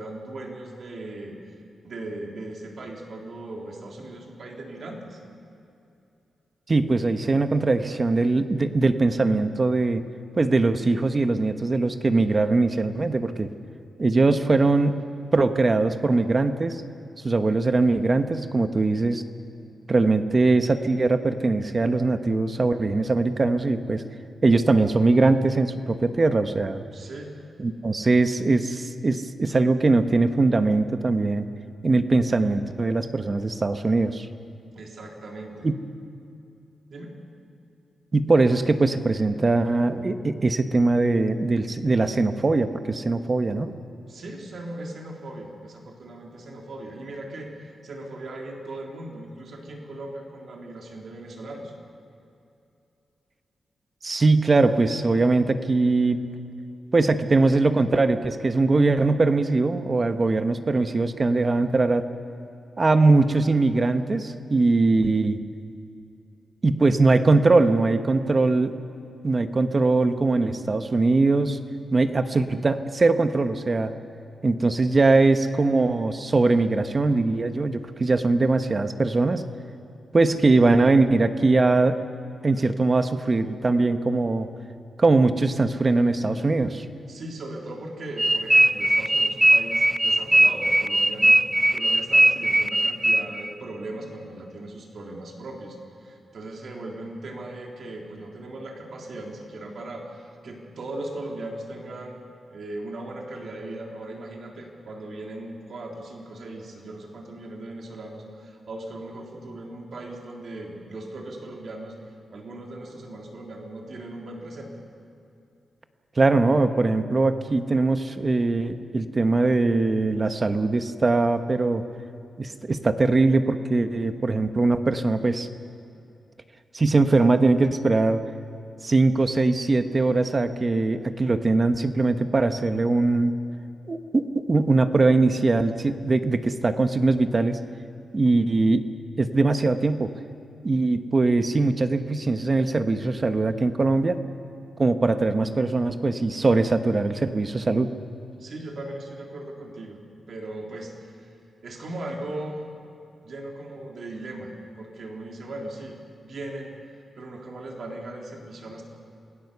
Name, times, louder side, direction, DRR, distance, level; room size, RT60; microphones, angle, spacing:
voice 1, 0.0-5.2 26.9-27.3 34.7-35.7 36.9-37.1 44.1-51.7 87.1-91.4 91.7-102.2 102.5-114.8 148.4-150.0 150.3-151.3 151.6-152.6 153.2-156.7 157.2-158.8, right 2 dB, 60° right, 1 dB, 3.5 m, -38 dB
voice 2, 6.7-10.0 10.4-13.5 14.0-15.0 15.3-16.8 17.2-19.2 19.9-24.0 24.4-26.8 27.6-31.5 31.8-34.3 35.6-35.7 38.1-43.7 54.0-56.2 56.9-62.0 62.8-65.4 66.6-68.7 69.2-71.6 71.9-73.9 74.4-79.4 80.1-82.0 82.4-84.5 85.0-86.8 116.2-121.8 122.4-125.5 126.7-128.2 128.8-133.3 133.9-137.6 138.1-138.8 139.2-140.1 140.6-144.2 144.8-147.9, right 3 dB, 30° right, 9 dB, 1.1 m, -21 dB
sound 1, 88.2-93.5, right 1 dB, 10° right, 0.5 m, -19 dB
27.5 x 17.0 x 6.9 m, 2.7 s
wide cardioid pair, 120°, 0 cm